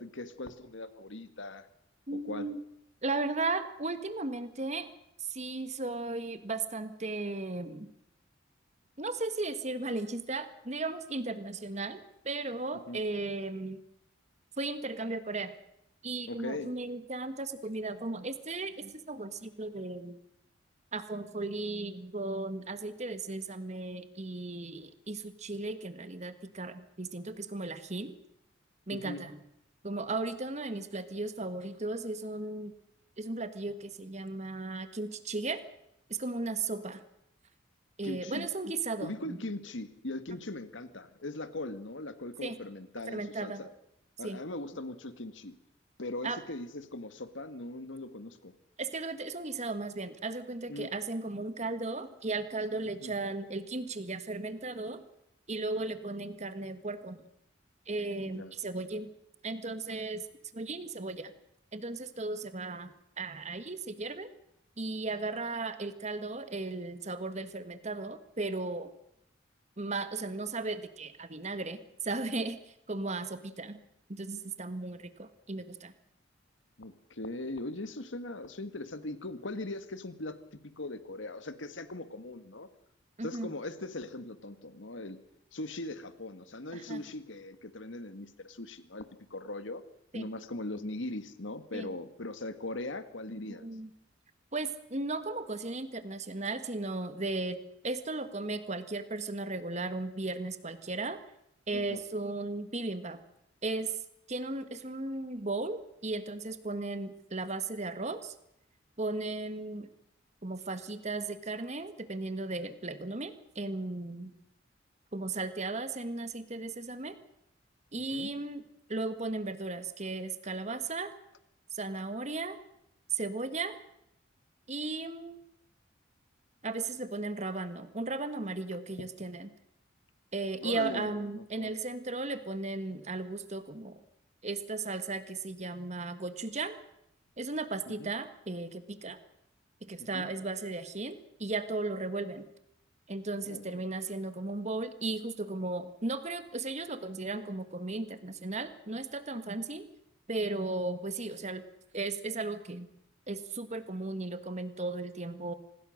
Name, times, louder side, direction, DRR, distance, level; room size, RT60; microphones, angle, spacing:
voice 1, 0.0-1.7 2.1-2.5 12.9-13.0 16.3-16.7 28.9-29.3 38.0-38.5 39.0-43.7 44.2-45.5 46.0-48.5 50.7-50.9 53.0-53.1 58.2-58.5 76.8-82.7 83.2-85.2 85.5-89.1 89.3-89.8 90.1-93.7 101.7-102.0 118.1-118.3 130.6-131.7 138.0-138.1 140.0-140.3 143.4-143.8, left 2 dB, 75° left, 11 dB, 1.8 m, -40 dB
voice 2, 2.1-2.6 3.0-4.9 5.2-7.9 9.0-13.8 14.6-15.5 16.0-20.2 20.9-28.1 28.9-29.4 29.8-32.7 33.2-35.6 36.1-37.0 38.0-39.4 42.4-42.6 43.1-43.6 44.2-44.4 46.2-46.4 48.8-55.0 55.5-57.2 57.9-59.1 59.4-60.2 60.5-61.3 61.7-64.3 64.8-68.9 69.8-73.8 74.1-75.9 83.2-83.5 86.7-87.0 90.1-90.3 91.7-91.9 93.5-93.9 94.5-101.2 101.7-103.2 103.6-103.9 104.3-108.3 109.0-109.9 110.4-114.3 115.1-117.2 117.9-118.6 118.9-121.1 121.7-122.6 123.1-123.8 124.7-125.4 126.6-129.5 130.3-134.0 134.4-136.8 137.4-139.2 139.8-142.4 143.1-149.9 150.3-151.6 151.9-152.9 153.3-155.5, right 3 dB, 35° right, 11 dB, 1.6 m, -36 dB
26.0 x 20.0 x 6.6 m, 0.78 s
head